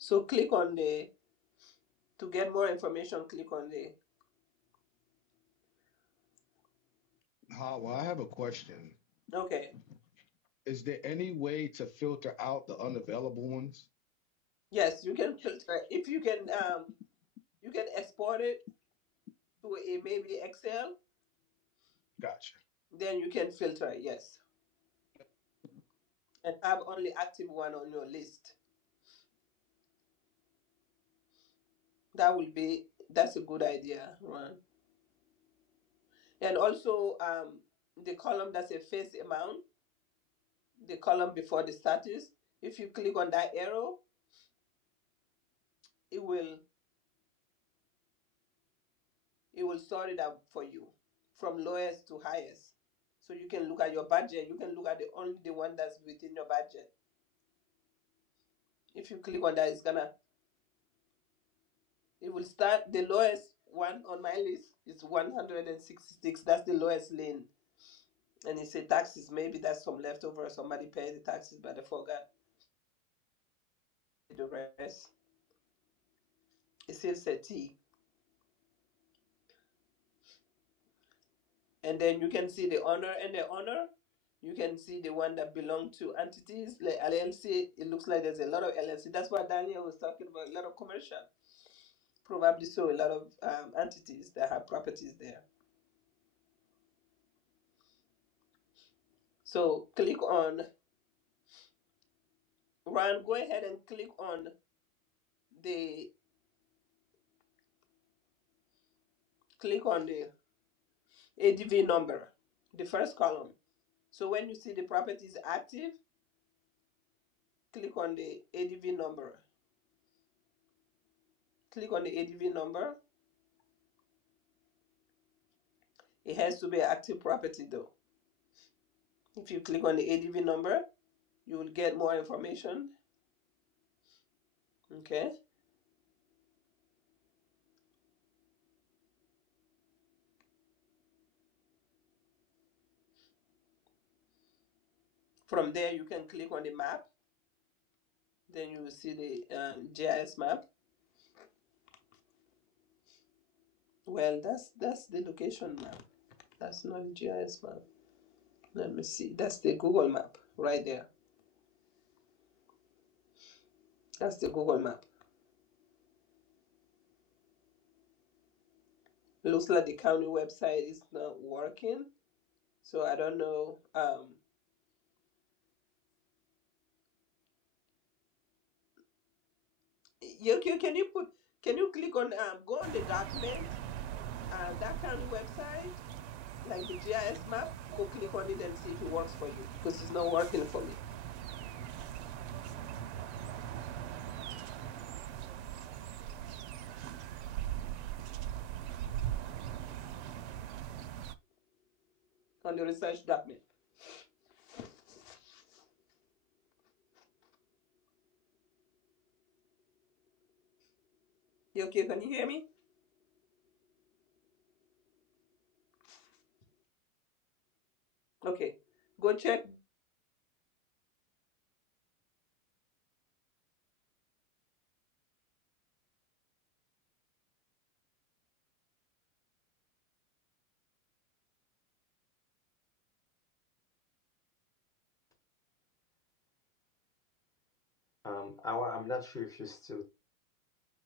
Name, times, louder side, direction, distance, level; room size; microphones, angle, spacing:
voice 1, 0.0-1.1 1.6-1.7 2.2-3.9 9.3-9.7 14.7-16.8 17.6-18.6 19.6-20.9 22.9-24.4 26.4-28.4 29.1-29.2 32.1-32.8 33.1-34.6 36.4-37.6 38.0-39.6 40.8-42.3 42.6-43.9 46.1-46.6 49.6-50.9 51.4-52.6 53.3-56.8 58.9-60.1 62.2-63.4 63.7-64.6 64.9-67.4 67.8-68.0 68.4-72.2 74.3-75.1 76.9-77.7 80.3-80.4 81.8-83.9 84.4-91.2 91.6-91.9 92.3-95.4 99.5-100.7 101.5-101.7 102.9-104.5 105.5-106.1 109.6-110.3 111.2-112.3 112.7-113.5 114.1-115.9 117.7-119.3 121.7-123.0 126.2-127.8 128.6-128.7 129.4-130.8 131.5-132.9 134.9-135.4 145.5-147.0 148.5-150.6 151.4-151.5 154.1-156.0 156.6-157.8 158.7-160.3 160.6-161.1 163.4-163.6 164.2-165.0 169.4-172.1 172.8-174.3 180.2-181.3 181.6-183.7 184.5-185.9 186.6-191.0 202.6-203.6 204.0-204.2 204.7-205.6 211.7-212.6 216.1-216.2 218.4-218.7 219.2-219.8, left 8 dB, 40° left, 0.9 m, -34 dB
voice 2, 7.5-8.9 10.7-13.9 22.2-22.5 25.7-25.8, left 10 dB, 70° left, 0.7 m, -38 dB
sound 1, 182.8-201.3, right 11 dB, 50° right, 0.5 m, -41 dB
voice 3, 238.2-240.0, left 4 dB, 10° left, 0.4 m, -37 dB
5.4 x 3.1 x 2.3 m
hypercardioid pair, 105°, 43 cm